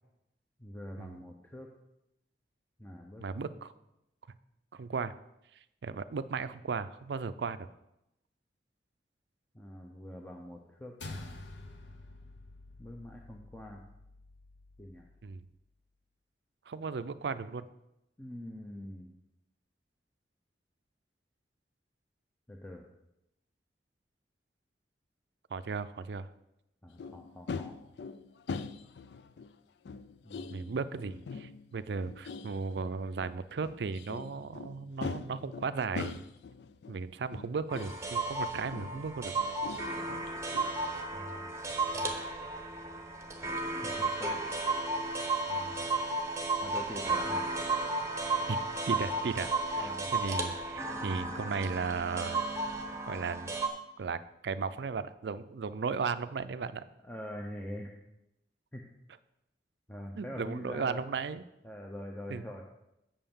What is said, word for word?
G bằng một thước mà bước, mà bước không qua, và bước mãi không qua, không bao giờ qua được. À, vừa bằng một thước bước mãi không qua gì nhỉ? Ừ. Không bao giờ bước qua được luôn. Ừ. Từ từ. Khó chưa? Khó chưa? À, khó, khó, khó. Mình bước cái gì? Bây giờ dài một thước thì nó nó nó không quá dài. Mình sao mà không bước qua được? Thì có một cái mình không bước qua được. Tít à, tít à. Thế thì, thì câu này là gọi là là cái móng đấy bạn ạ, giống giống nội oan lúc nãy đấy bạn ạ. Ờ nhỉ. À, giống nội oan lúc nãy. À, rồi rồi rồi.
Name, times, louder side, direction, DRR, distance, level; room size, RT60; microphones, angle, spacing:
voice 1, 0.6-1.7 2.8-3.6 9.5-11.4 12.8-13.8 14.8-15.1 18.2-19.1 22.5-22.8 26.8-27.8 30.2-31.2 41.1-41.5 41.9-42.2 43.4-43.5 43.8-44.4 45.5-45.8 46.6-47.5 49.7-50.1 57.0-57.9 58.7-58.9 59.9-61.0 61.6-62.7, left 1 dB, 10° left, 1 dB, 0.6 m, -44 dB
voice 2, 3.2-3.7 4.7-5.1 5.8-7.7 15.2-15.4 16.7-17.6 25.5-26.3 30.5-36.2 36.9-39.3 48.5-48.6 48.9-52.4 53.1-53.5 54.0-56.8 60.2-61.4 62.3-62.4, right 5 dB, 70° right, 13 dB, 0.4 m, -36 dB
sound 1, 11.0-15.6, left 2 dB, 90° left, 0.9 m, -48 dB
sound 2, 27.0-29.5 29.8-33.4 33.6-37.0 37.3-38.2 38.5-40.8, left 4 dB, 70° left, 0.4 m, -43 dB
sound 3, 37.7-53.7, right 3 dB, 15° right, 1.0 m, -34 dB
7.0 x 5.6 x 7.1 m, 0.87 s
head